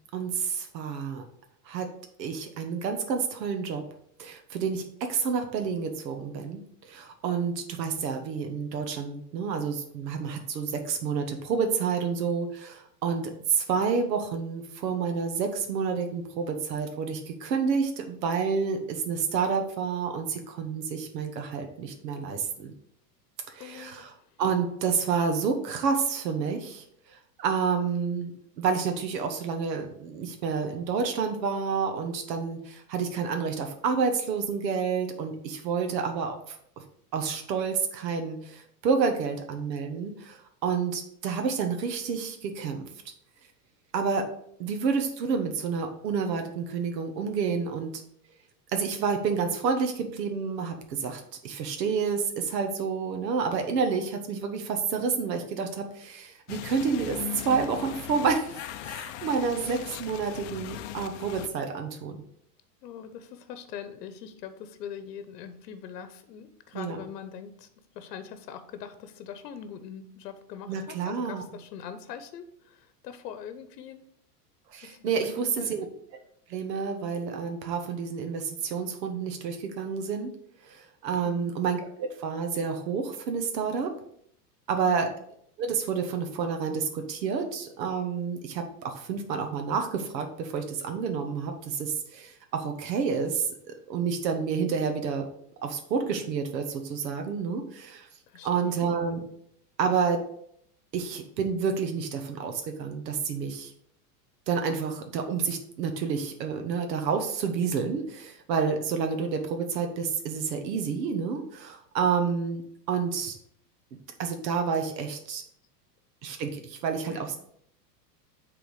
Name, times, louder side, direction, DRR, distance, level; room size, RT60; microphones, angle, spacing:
voice 1, 0.1-1.2 1.7-1.9 2.2-3.8 4.2-22.7 23.5-24.1 24.4-28.3 28.6-36.6 37.1-42.8 43.9-44.3 44.6-47.9 48.7-62.2 66.7-67.0 70.7-71.4 74.7-75.9 76.5-80.3 80.6-83.9 84.7-85.1 85.6-93.5 93.9-95.3 95.6-98.1 98.4-99.2 99.8-100.2 100.9-103.7 104.5-112.6 112.9-113.4 114.2-115.4 116.2-117.4, right 5 dB, 85° right, 5 dB, 1.2 m, -29 dB
voice 2, 23.6-24.1 62.8-67.7 67.9-74.0 74.8-75.9 81.2-81.5 84.9-85.1 98.3-98.8 117.1-117.2, left 8 dB, 75° left, 10 dB, 0.9 m, -42 dB
sound 1, 56.5-61.5, left 12 dB, 50° left, 0.5 m, -39 dB
8.2 x 3.8 x 4.8 m, 0.68 s
supercardioid pair, 160°, 49 cm